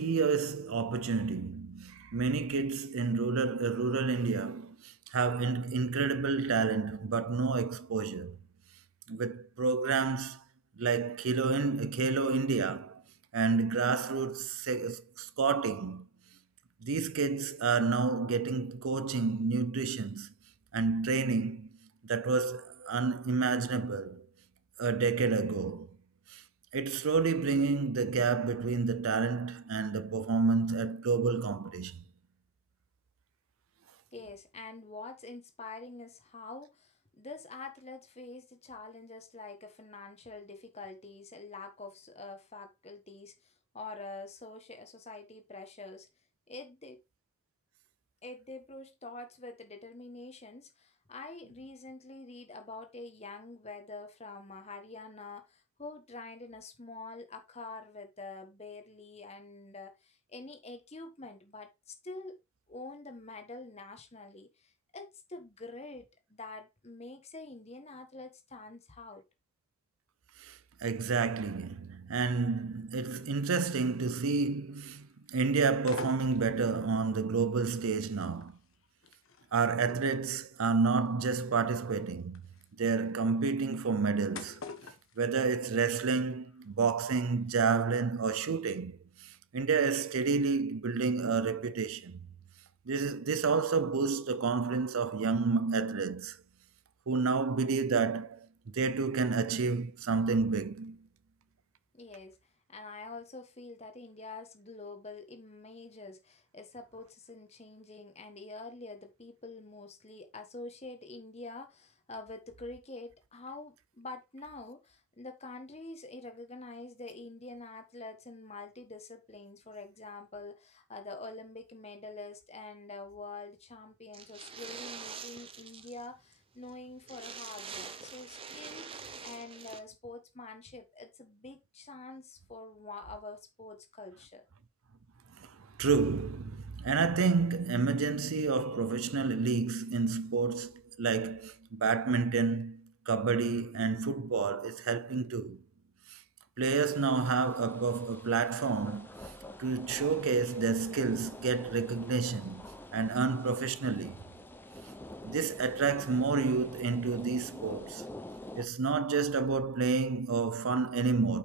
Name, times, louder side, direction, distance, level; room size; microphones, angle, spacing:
voice 1, 0.0-8.4 9.1-10.4 10.8-13.0 13.3-16.1 16.8-20.3 20.7-21.7 22.0-24.3 24.8-25.9 26.3-26.4 26.7-32.0 70.4-78.6 79.5-82.4 82.8-84.6 85.2-89.0 89.2-92.2 92.9-96.4 97.1-98.4 98.7-101.0 135.4-135.5 135.8-145.6 146.6-149.1 149.6-152.7 152.9-154.2 155.2-158.0 158.6-161.4, right 4 dB, 85° right, 0.6 m, -30 dB
voice 2, 34.1-46.1 46.5-47.0 48.2-62.3 62.7-69.2 101.9-102.4 102.7-134.4, left 3 dB, 30° left, 1.5 m, -46 dB
sound 1, 73.9-74.7 75.0-75.3 75.8-76.9 77.5-86.2 86.4-87.1 87.4-87.6, left 4 dB, 80° left, 1.3 m, -49 dB
sound 2, 124.1-126.1 126.3-126.4 126.7-126.8 127.0-129.8, right 6 dB, 25° right, 0.7 m, -45 dB
sound 3, 146.6-158.7, left 1 dB, 10° left, 0.7 m, -47 dB
8.4 x 5.7 x 3.3 m
head